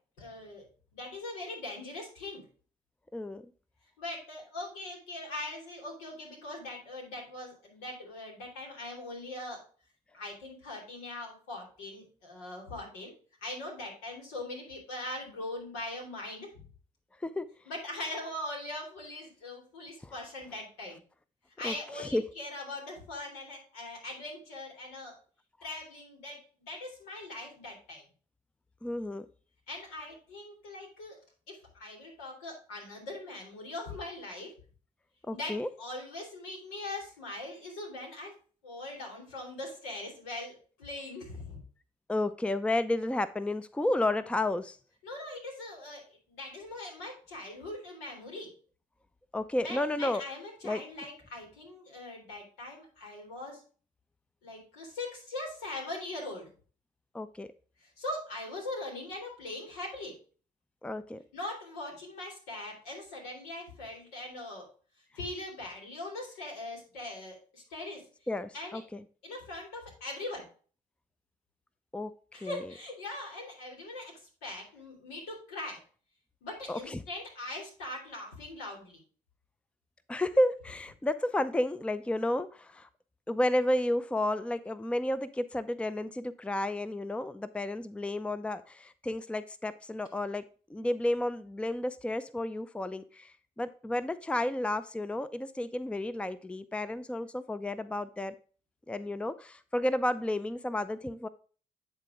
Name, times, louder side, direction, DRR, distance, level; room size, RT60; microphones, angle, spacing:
voice 1, 0.2-0.7 0.9-2.4 4.0-9.6 10.1-13.1 13.4-16.6 17.7-21.0 21.6-25.2 25.6-28.0 29.7-31.2 31.5-34.5 35.3-38.3 38.6-41.6 45.0-48.5 49.6-53.6 54.4-56.5 57.8-60.2 61.3-64.7 65.1-68.1 68.5-68.8 69.2-70.5 72.3-74.1 74.4-75.8 76.4-79.0, left 2 dB, 85° left, 0 dB, 3.0 m, -41 dB
voice 2, 3.1-3.4 17.2-17.5 20.0-20.1 21.6-22.2 28.8-29.3 35.3-35.7 42.1-44.8 49.3-50.2 50.6-50.8 57.1-57.5 60.8-61.2 68.3-69.0 71.9-72.1 72.4-72.6 76.7-77.0 80.1-82.9 83.3-90.4 90.7-98.3 98.9-101.3, left 1 dB, 5° left, 14 dB, 0.5 m, -32 dB
9.5 x 3.8 x 4.9 m, 0.40 s
hypercardioid pair, 55°, 17 cm